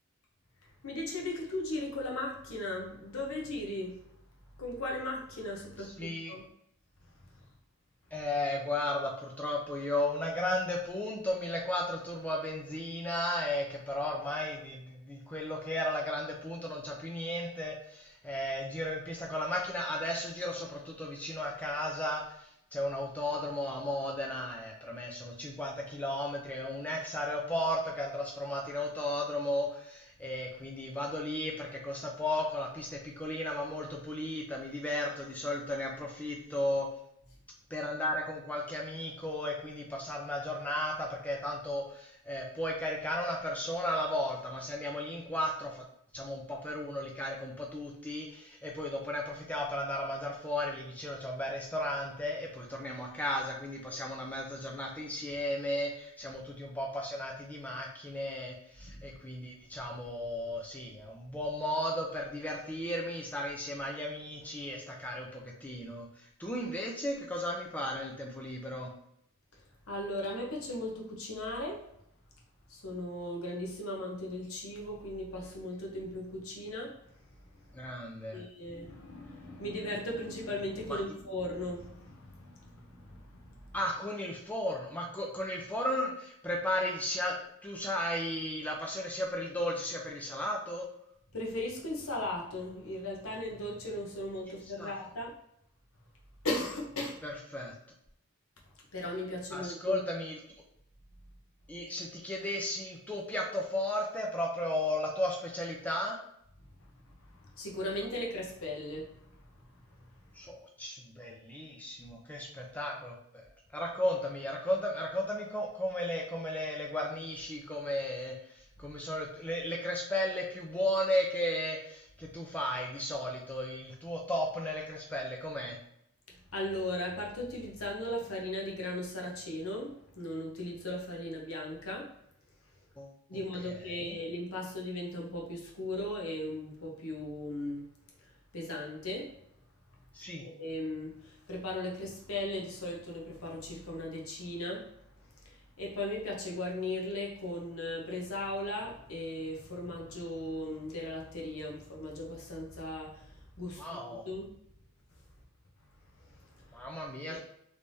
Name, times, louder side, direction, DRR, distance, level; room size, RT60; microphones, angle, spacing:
voice 1, 0.6-4.0 4.6-6.4 58.9-59.0 69.9-71.8 72.7-77.0 77.8-77.9 78.3-83.7 91.3-95.3 96.4-97.2 98.9-100.0 107.3-109.5 109.9-110.1 126.3-132.1 133.3-137.9 138.5-139.3 140.4-144.9 145.4-154.5 156.2-156.9 157.3-157.4, left 1 dB, 80° left, 0 dB, 0.9 m, -37 dB
voice 2, 6.0-6.4 8.1-36.9 37.7-45.9 46.1-68.9 77.7-78.4 80.9-81.0 83.7-87.4 87.6-90.8 94.8-94.9 97.2-97.7 99.5-100.6 101.7-106.2 110.3-113.4 113.7-125.8 133.0-133.1 133.7-134.2 140.1-140.4 153.8-154.3 156.7-157.4, left 1 dB, 5° left, -1 dB, 0.4 m, -35 dB
3.4 x 3.2 x 2.6 m, 0.75 s
head